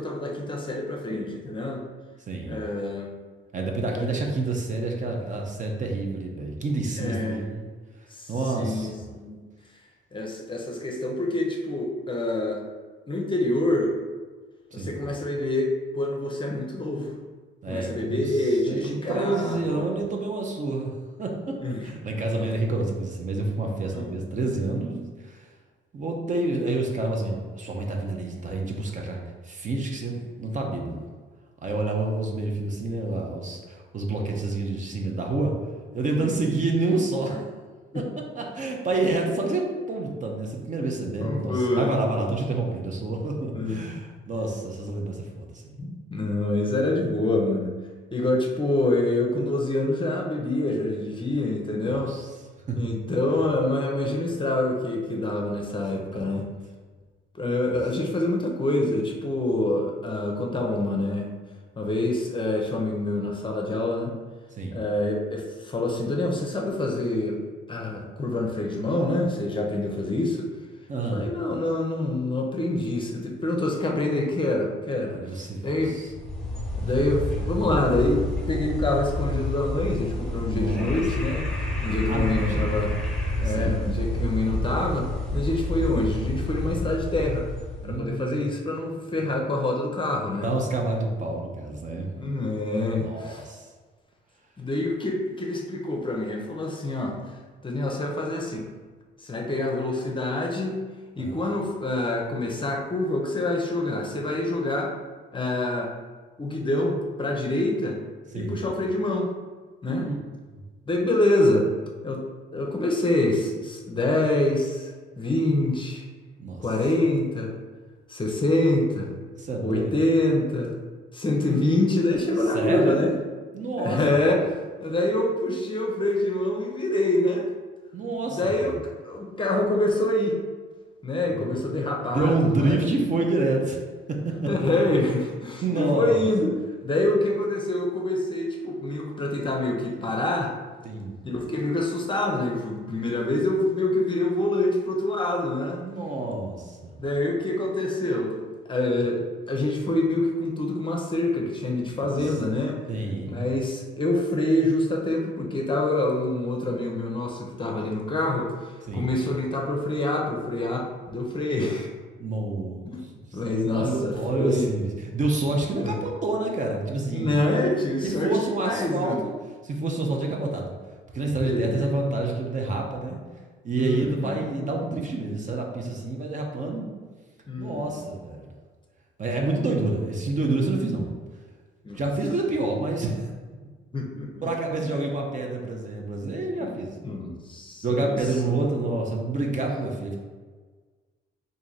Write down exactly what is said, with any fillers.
da quinta série pra frente, entendeu? Sim. Aí depois da quinta, acho que a quinta série, acho que é a, a série terrível ali, velho. Quinta e sexta É, ali. sim, Nossa. sim. Ess- Essas questões, porque, tipo, ah, no interior, você Sim. começa a beber quando você é muito novo. Começa a É, beber, isso. Aí dirigir com treze carro. anos eu tomei uma surra. Hum. Lá em casa a mãe era rigorosa com isso, mas eu fui pra uma festa uma vez, treze anos. Voltei, aí os caras assim, sua mãe tá vindo ali, tá indo te buscar já. Finge que você não tá bêbado. Aí eu olhava os meio-fios assim, né, lá, os, os bloquetes de cima da rua, eu tentando seguir nenhum só. Pra ir reto, só que você, puta, né, essa é a primeira vez que você bebe, nossa, vai, vai lá, vai lá, tô te interrompendo, eu sou... Nossa, essas lembranças é foda, assim. Não, isso era de boa, mano. Igual, tipo, eu com doze anos já bebia, já dirigia, entendeu? Nossa, Então, ma- imagina o estrago que, que dava nessa época, né? exato. Eh, A gente fazia muita coisa, tipo, ah, contar uma, né? Uma vez, eh, tinha um amigo meu na sala de aula, né? Sim. Eh, ele falou assim, Daniel, você sabe fazer a curva no freio de mão, né? Você já aprendeu a fazer isso? Eu falei, Ah, não, não, não, não aprendi isso. Ele perguntou, você quer aprender? Quero, quero. eu sei, Aí, nossa. daí eu, vamos lá, daí peguei o carro escondido da mãe, a gente comprou um dia de noite, né? Um dia que o À menino noite, tava, é, um sim. dia que o menino tava, e a gente foi onde? A gente foi numa estrada de terra, para poder fazer isso, para não ferrar com a roda do carro, né? Dá uns cavalos de pau, no caso, né? É. Nossa. Daí o que, que ele explicou para mim? Ele falou assim, ó, Daniel, você vai fazer assim, você vai pegar a velocidade e Ah, quando ah, começar a curva, o que você vai jogar? Você vai jogar ah, o guidão para a direita e puxar o sim. freio de mão, né? Daí beleza, eu, eu comecei s- dez, vinte, Nossa. quarenta, sessenta, Você é doido. oitenta, cento e vinte, daí chegou na curva, Sério? né? Nossa. É, daí eu puxei o freio de mão e virei, né? Nossa. Daí o, ca- o carro começou a ir, né? Começou a Deu derrapar e um tudo mais. drift e foi direto. E foi Nossa. indo. Daí o que aconteceu? Eu comecei, tipo, meio pra tentar meio que parar, Sim. e eu fiquei meio que assustado, né? Foi a primeira vez eu meio que virei o volante pro outro lado, né? Nossa. Daí o que aconteceu? É, a gente foi meio que com tudo com uma cerca que tinha ali de fazenda, né? Sim. Mas eu freiei justo a tempo, porque tava um outro amigo meu nosso que tava ali no carro, Sim. começou a gritar pra eu frear, pra eu frear, deu freio. Mas, Nossa. Olha, nossa, olha foi. assim. Deu sorte que não capotou, né, cara? Tipo assim, Né? Tive se sorte fosse um demais, asfalto, viu? se fosse um asfalto, tinha capotado. Porque na estrada de terra tem essa vantagem que ele derrapa, né? E aí ele Uhum. vai e dá um drift mesmo. Sai da pista assim, vai derrapando. Uhum. Nossa, velho. Mas é muito doidura. Esse tipo de doidura eu não fiz, não. Já fiz coisa pior, mas por a cabeça de alguém com uma pedra, por exemplo. Assim, eu já fiz. Jogar pedra no Nossa. outro, nossa, brincar com meu filho.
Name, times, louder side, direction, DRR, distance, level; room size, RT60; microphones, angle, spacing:
voice 1, 0.0-1.8 2.5-3.2 3.9-4.1 7.0-7.4 8.1-9.4 10.1-12.6 13.1-14.0 14.7-17.1 17.7-19.8 21.6-21.8 23.9-24.1 36.0-36.3 37.3-37.4 37.9-38.0 41.2-41.9 43.5-43.8 45.8-47.7 48.1-52.1 52.7-56.5 57.4-61.3 61.8-64.1 64.7-67.4 67.7-70.4 71.1-76.0 76.8-81.5 81.8-82.9 83.4-85.1 85.3-87.5 87.8-90.5 92.1-93.5 94.6-97.2 97.6-98.7 99.2-100.8 101.2-104.9 105.3-105.9 106.4-108.0 108.3-109.3 109.8-110.1 110.9-111.7 112.0-112.2 112.5-116.0 116.6-117.5 118.1-119.1 119.6-120.7 121.1-123.1 123.8-127.5 128.3-128.7 129.0-130.4 131.0-132.8 134.5-136.5 136.8-140.5 141.2-145.8 147.0-148.4 148.7-149.2 149.5-152.8 153.3-161.9 162.8-163.0 163.3-164.7 165.8-166.0 167.1-169.2 171.4-171.9 173.8-174.4 177.5-178.0 181.8-182.0 183.9-184.5 186.6-186.7 187.0-188.2 188.4-188.5, left 2 dB, 25° left, 0 dB, 0.6 m, -26 dB
voice 2, 2.3-2.6 3.5-7.7 8.3-9.0 14.7-15.0 17.6-20.9 21.2-25.5 25.9-29.2 29.4-31.0 31.6-35.6 35.9-37.4 37.9-38.0 38.3-45.7 51.8-52.3 52.7-52.9 55.9-56.4 64.6-64.8 70.9-71.3 75.1-76.1 80.4-81.0 82.1-82.8 83.4-83.8 87.8-88.5 90.4-92.1 93.0-93.7 101.2-101.4 108.3-108.6 109.8-110.2 116.4-116.6 119.4-120.0 122.5-123.0 123.5-124.2 127.9-128.8 132.1-133.8 134.1-134.5 135.6-136.3 140.8-141.2 145.8-146.9 151.8-152.3 152.9-153.4 158.9-159.1 162.2-162.9 163.4-167.4 168.0-169.3 169.6-170.7 171.1-173.2 173.6-176.9 177.6-178.4 179.2-181.1 181.9-183.3 184.4-187.0 187.8-190.2, right 2 dB, 40° right, 1 dB, 0.6 m, -28 dB
sound 1, 76.1-88.0, left 1 dB, 5° left, 0.9 m, -29 dB
3.0 x 2.6 x 3.9 m, 1.4 s
cardioid pair, 90°, 20 cm